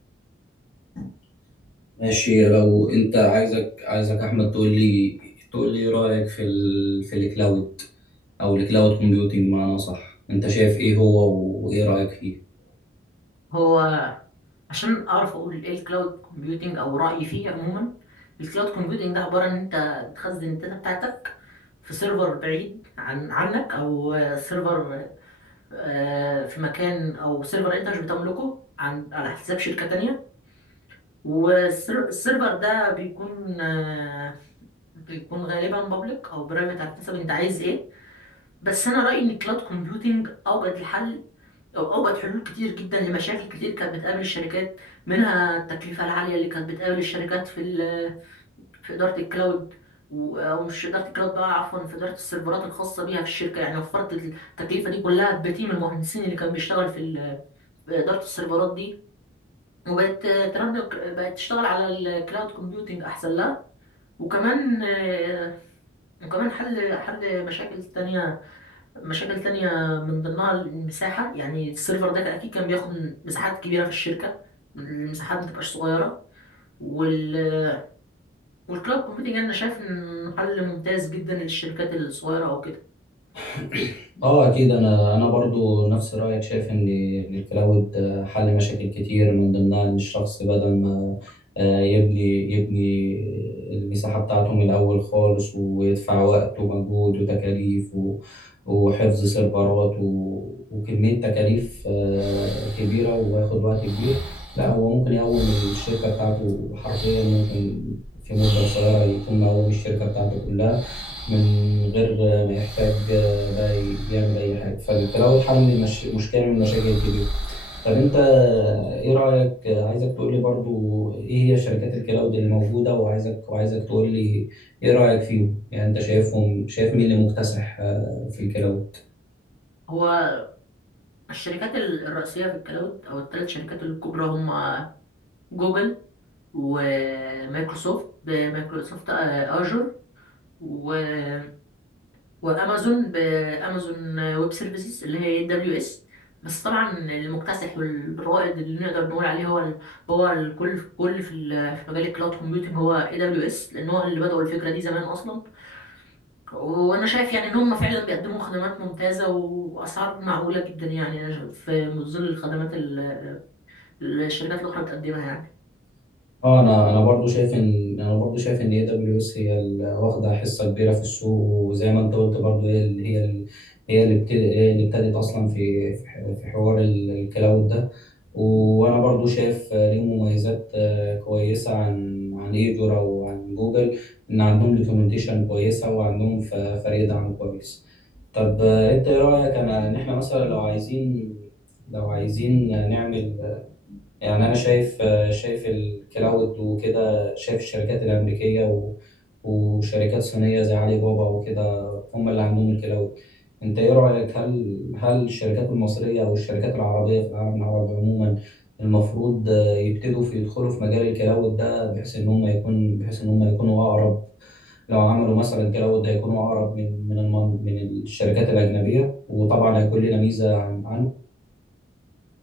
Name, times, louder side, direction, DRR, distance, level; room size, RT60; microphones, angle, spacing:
voice 1, 2.0-7.7 8.4-12.3 83.3-91.3 91.6-108.0 108.3-128.8 166.4-177.9 178.3-187.7 188.3-191.5 191.9-193.6 193.9-198.9 199.4-203.1 203.6-208.5 208.8-221.0, equal, 70° left, -4 dB, 1.2 m, -21 dB
voice 2, 13.5-14.2 14.7-17.9 18.1-21.1 21.4-21.6 21.8-28.5 28.8-30.1 31.2-34.3 35.1-38.3 38.6-41.2 41.7-48.4 48.8-49.6 50.1-57.3 57.9-58.9 59.8-63.5 64.2-65.5 66.2-74.3 74.7-76.1 76.8-77.8 78.7-82.7 129.9-130.4 131.3-134.8 135.5-135.9 136.5-139.9 140.2-140.3 140.6-141.5 142.4-156.0 156.5-163.4 163.7-165.4, left 1 dB, 90° left, -5 dB, 1.1 m, -25 dB
sound 1, 101.5-119.0, equal, 5° right, 0.5 m, -34 dB
2.8 x 2.2 x 2.4 m, 0.40 s
head